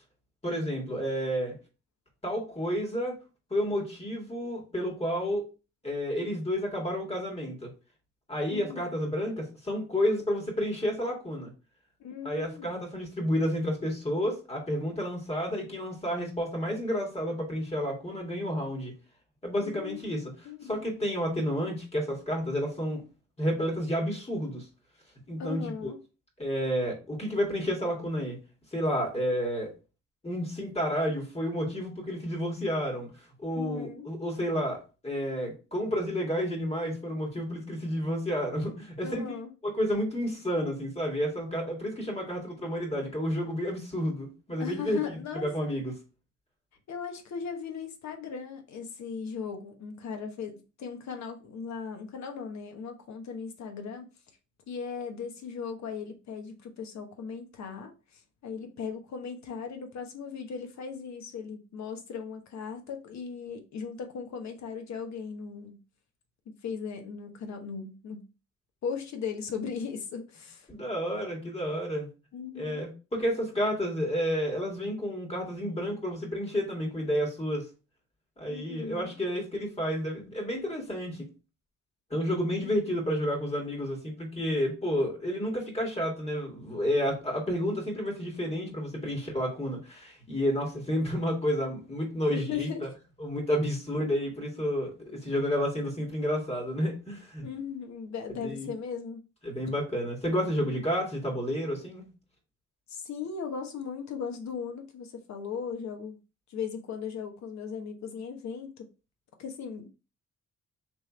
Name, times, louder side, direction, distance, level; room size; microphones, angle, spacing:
voice 1, 0.4-1.5 2.2-3.2 3.5-5.4 5.8-7.7 8.3-11.5 12.2-18.9 19.4-23.0 23.4-24.7 25.3-25.9 26.4-28.4 28.7-29.7 30.2-33.1 33.4-39.4 39.6-45.9 70.7-72.1 72.6-77.7 78.4-81.3 82.1-92.9 93.2-97.5 98.4-98.7 99.4-102.1, equal, 20° left, 2.1 m, -30 dB
voice 2, 8.5-9.0 12.0-12.8 19.6-20.9 25.4-26.0 33.6-34.1 39.0-39.5 44.6-45.5 46.9-54.1 54.7-65.8 66.5-68.2 68.8-70.7 72.3-72.8 78.5-79.1 82.6-82.7 92.3-92.9 97.4-99.2 102.9-106.2 106.5-108.9 109.4-109.9, left 6 dB, 65° left, 1.1 m, -38 dB
3.4 x 3.2 x 4.3 m
cardioid pair, 90°, 30 cm